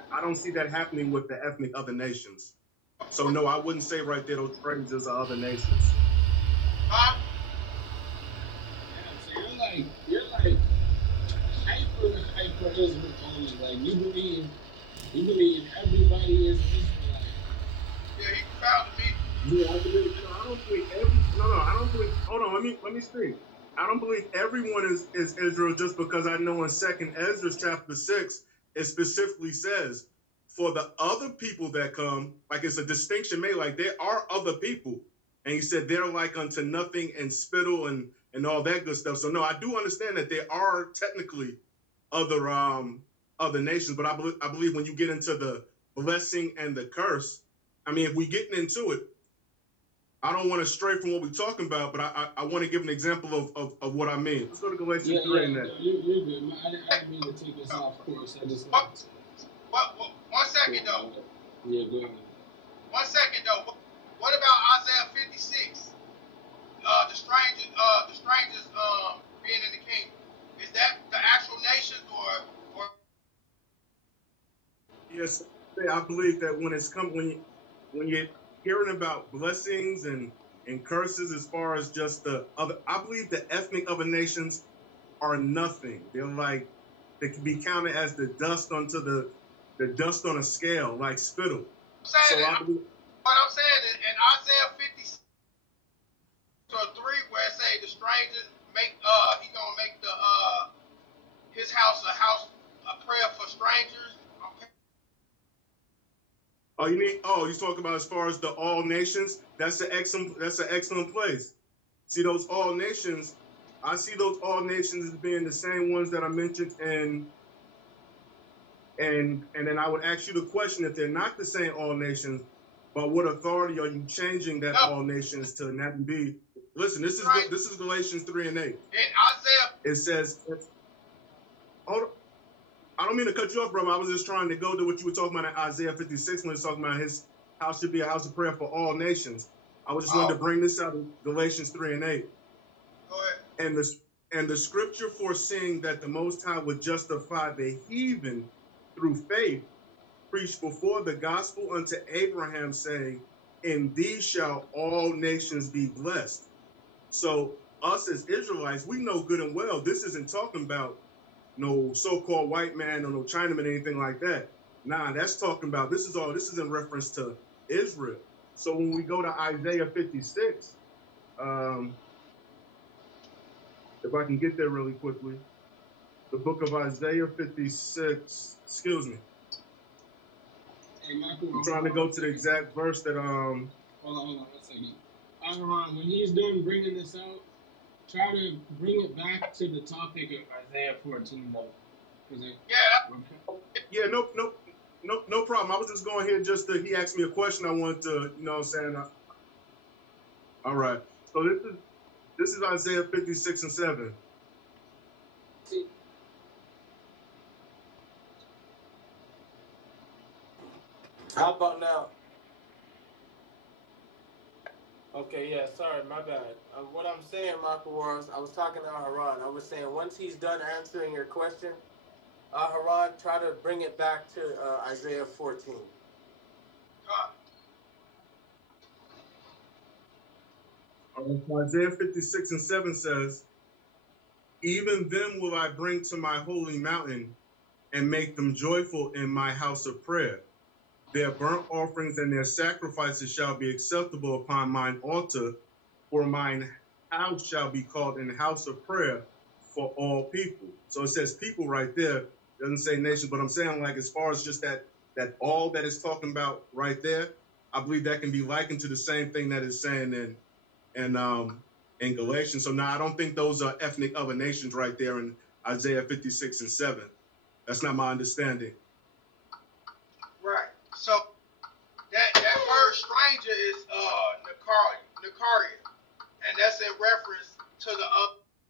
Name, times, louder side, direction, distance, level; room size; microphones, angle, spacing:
voice 1, 0.1-2.5 3.1-5.8 19.4-23.3 23.8-28.4 28.7-30.0 30.5-35.0 35.4-38.0 38.3-41.5 42.1-43.0 43.4-45.6 46.0-47.4 47.9-49.0 50.2-55.7 75.1-75.4 75.8-77.4 77.9-78.3 78.6-80.3 80.7-84.6 85.2-86.6 87.2-89.3 89.8-91.7 92.2-92.8 106.8-111.5 112.1-113.3 113.8-117.2 119.0-122.4 122.9-126.3 126.7-128.7 129.8-130.6 131.9-132.1 133.0-137.2 137.6-139.4 139.9-142.2 143.6-143.9 144.3-148.4 149.0-149.6 150.3-153.2 153.6-156.4 157.1-157.5 157.8-160.9 161.6-164.4 164.8-167.3 167.7-168.2 168.6-170.7 171.4-171.9 174.0-175.4 176.3-179.2 181.6-183.7 193.9-194.5 195.0-199.0 200.6-201.0 201.3-201.8 202.4-204.1 231.1-233.4 234.6-237.3 237.9-240.4 241.1-245.5 246.1-246.8 247.1-249.2 249.8-252.2 252.6-254.8 255.2-257.3 257.7-260.3 260.9-261.6 262.0-265.3 265.6-267.1 267.7-268.7, right 1 dB, ahead, 1.3 m, -30 dB
sound 1, 5.3-10.0 10.3-14.6 14.9-15.4 15.7-22.3, right 10 dB, 75° right, 0.9 m, -27 dB
voice 2, 8.9-10.6 11.3-14.5 15.1-17.3 55.0-58.7 60.7-61.2 61.6-62.3 181.0-182.3 184.0-184.9 185.4-187.4 188.1-191.7 192.3-192.6 193.1-193.2 205.7-205.8 210.6-210.8 211.2-212.1 215.1-221.8 222.5-225.9, right 3 dB, 50° right, 1.2 m, -31 dB
voice 3, 18.2-19.1 56.9-57.0 57.7-57.8 58.7-58.8 59.7-61.0 62.9-63.6 64.2-65.9 66.8-69.1 69.4-70.0 70.6-72.4 72.8-72.9 92.0-92.6 93.2-95.2 96.7-98.4 98.8-100.6 101.6-102.4 103.1-103.3 103.6-104.1 124.7-124.9 127.2-127.5 128.9-129.7 140.1-140.3 143.1-143.4 192.7-193.0 227.1-227.3 270.4-270.7 271.0-271.2 272.1-274.3 274.7-275.0 275.4-275.7 276.4-277.4 277.9-278.3, left 6 dB, 65° left, 1.0 m, -25 dB
4.5 x 4.2 x 5.4 m
omnidirectional pair, 1.2 m